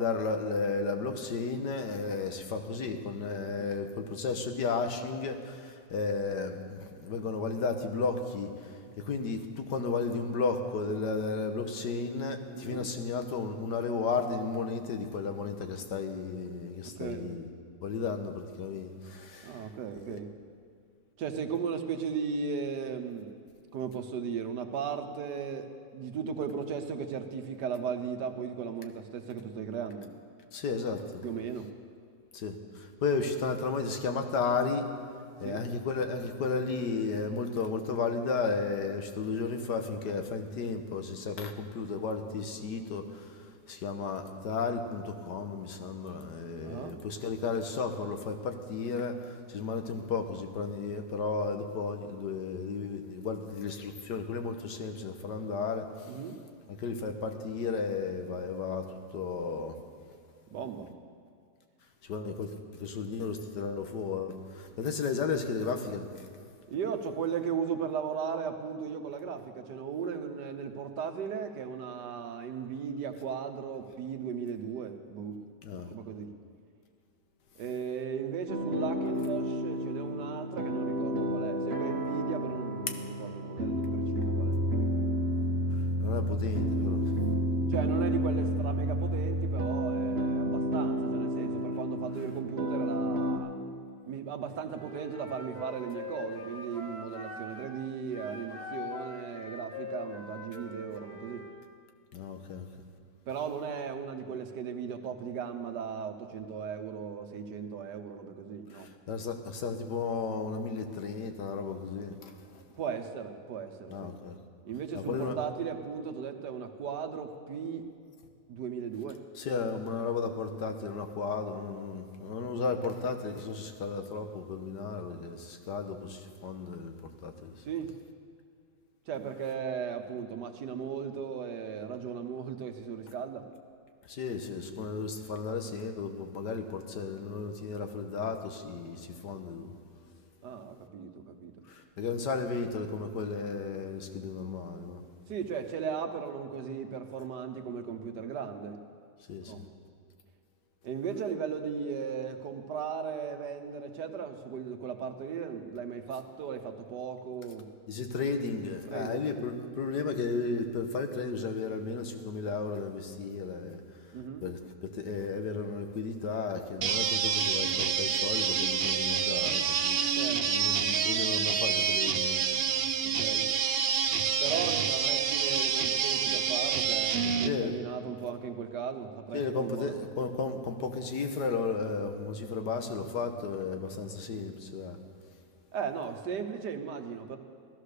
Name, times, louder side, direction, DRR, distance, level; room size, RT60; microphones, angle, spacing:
voice 1, 0.0-17.5 17.8-19.7 20.1-20.2 30.5-31.2 32.3-34.9 35.4-56.1 56.8-58.9 59.1-59.8 62.0-66.3 75.6-75.9 85.7-87.0 102.1-102.7 108.7-112.6 113.9-114.4 114.9-115.3 119.4-127.6 134.0-139.7 141.7-145.0 149.3-149.6 157.9-163.8 164.4-170.2 170.5-172.4 177.4-177.7 179.3-185.0, left 4 dB, 85° left, 6 dB, 1.8 m, -34 dB
voice 2, 12.5-12.8 17.0-17.3 19.4-20.3 21.2-23.4 23.7-30.1 31.2-31.7 35.4-35.6 46.6-47.0 56.1-56.4 60.5-60.9 66.7-75.4 75.8-76.3 77.6-84.6 87.7-93.6 94.1-101.5 103.3-108.9 112.8-114.1 114.6-117.9 118.5-119.2 127.7-127.9 129.1-133.5 140.4-141.5 145.3-148.8 149.4-149.6 150.8-157.7 158.9-159.5 164.1-164.4 170.2-170.5 173.0-173.5 174.4-179.9 185.7-187.4, right 7 dB, 85° right, 7 dB, 1.6 m, -36 dB
sound 1, 78.5-93.4, equal, 40° right, 1.6 m, -30 dB
Wind instrument woodwind instrument, 94.7-97.7 98.1-101.5, left 3 dB, 40° left, 2.8 m, -43 dB
sound 2, 166.8-177.5, right 7 dB, 60° right, 0.6 m, -28 dB
15.5 x 13.5 x 6.6 m, 2.2 s
omnidirectional pair, 1.8 m